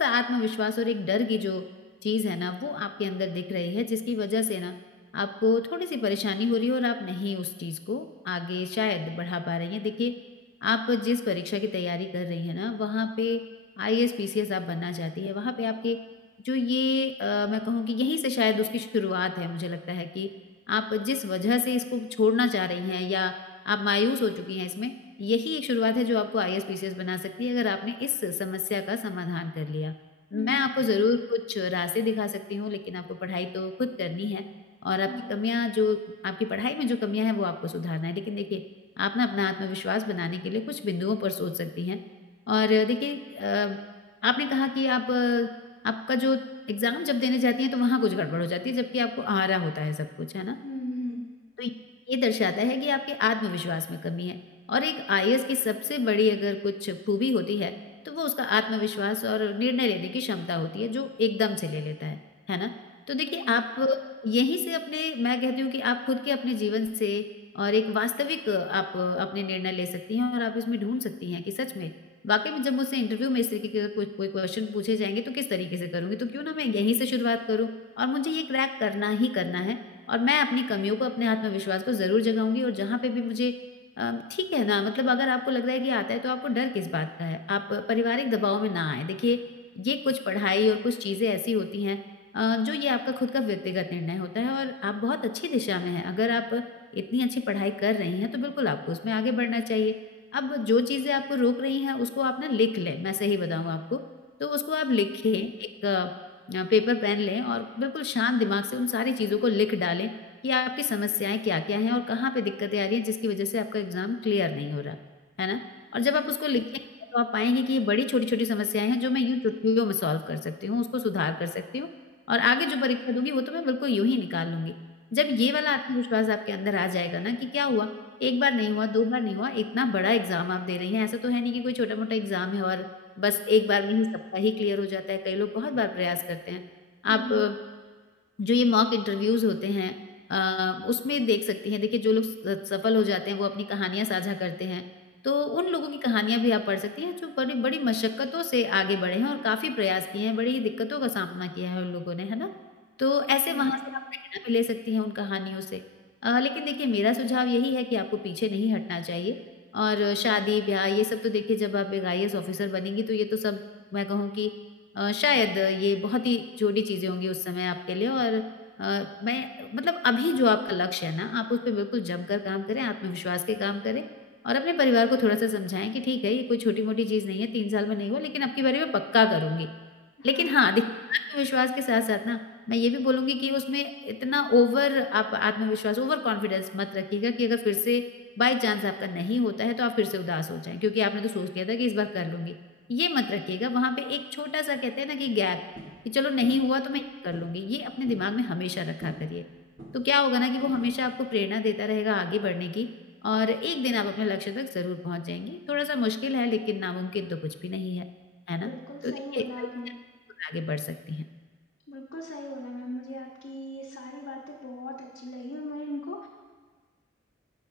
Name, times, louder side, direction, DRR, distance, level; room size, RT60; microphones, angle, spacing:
voice 1, 0.0-1.6 2.0-4.7 5.1-10.1 10.6-13.4 13.8-16.0 16.4-20.3 20.7-23.3 23.7-24.9 25.2-29.9 30.3-34.4 34.8-36.0 36.2-38.6 39.0-42.0 42.5-43.8 44.2-45.5 45.8-46.4 46.7-50.6 51.6-51.7 52.1-54.4 54.7-57.7 58.0-62.2 62.5-62.7 63.1-64.0 64.2-67.2 67.5-71.9 72.2-77.7 78.0-79.8 80.1-83.5 84.0-89.4 89.8-92.0 92.3-96.6 96.9-99.9 100.3-104.0 104.4-106.1 106.5-110.1 110.4-115.0 115.4-115.6 115.9-116.6 117.1-121.9 122.3-124.7 125.1-127.9 128.2-132.8 133.2-134.1 134.3-136.6 137.0-137.6 138.4-139.9 140.3-144.8 145.2-152.5 153.0-153.8 154.3-155.8 156.2-159.3 159.7-163.6 163.9-164.5 164.9-168.4 168.8-174.0 174.4-179.7 180.2-180.8 181.1-182.4 182.7-188.0 188.4-192.6 192.9-195.6 196.0-199.4 199.9-202.9 203.2-208.0 208.5-208.7 209.0-209.7 210.4-211.2, left 5 dB, 55° left, 10 dB, 0.3 m, -27 dB
voice 2, 30.3-30.6 35.1-35.3 50.6-51.2 63.2-63.5 104.8-105.0 115.9-116.2 137.1-137.4 153.3-153.6 180.2-180.6 196.4-196.6 208.6-209.9 211.9-216.3, left 1 dB, 80° left, -2 dB, 0.7 m, -38 dB
sound 1, 195.8-196.0 196.4-196.7 197.3-197.6 197.8-198.3 199.0-199.3 199.8-200.1 200.7-201.2, right 1 dB, 45° right, 1.5 m, -44 dB
15.0 x 5.4 x 2.2 m, 1.4 s
head